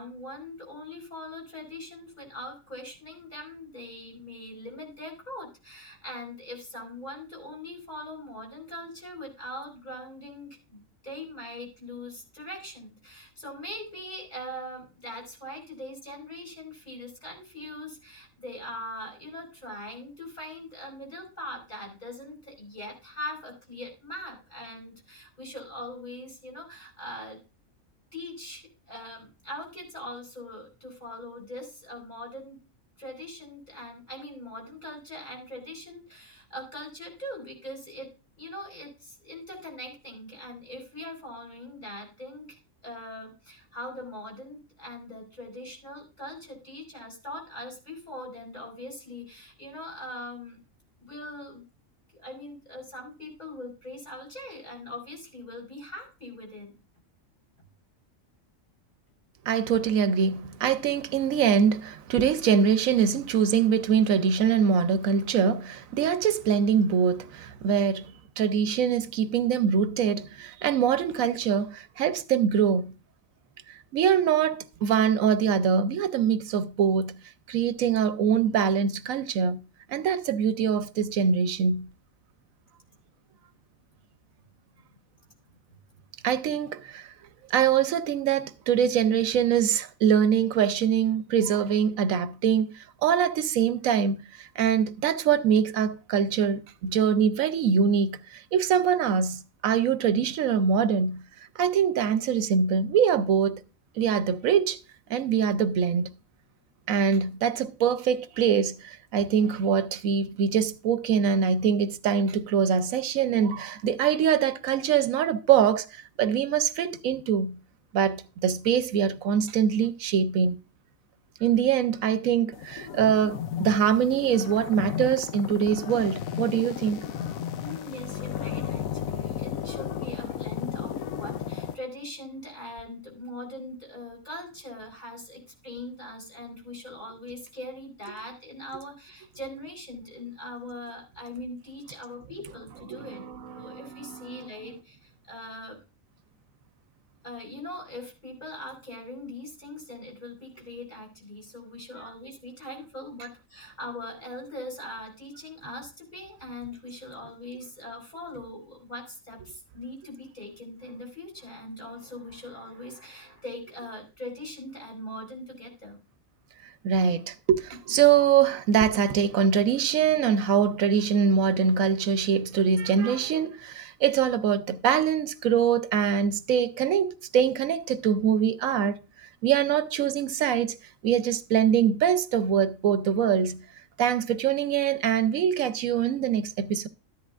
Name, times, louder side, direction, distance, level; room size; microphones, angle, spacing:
voice 1, 0.0-27.4 28.1-32.6 33.0-42.6 42.8-50.6 51.0-51.6 52.1-56.7 127.6-143.2 143.5-145.8 147.2-166.0, left 1 dB, 35° left, 5.1 m, -41 dB
voice 2, 59.5-72.9 73.7-77.1 77.5-79.6 79.9-81.9 86.2-87.1 87.5-101.2 101.6-103.6 104.0-104.8 105.1-106.1 106.9-117.6 117.9-120.6 121.4-127.1 142.9-144.5 166.8-179.0 179.2-180.8 181.0-183.6 184.0-186.9, right 7 dB, 85° right, 1.1 m, -24 dB
sound 1, 122.5-131.7, left 9 dB, 90° left, 1.1 m, -34 dB
14.0 x 10.5 x 2.4 m
omnidirectional pair, 1.4 m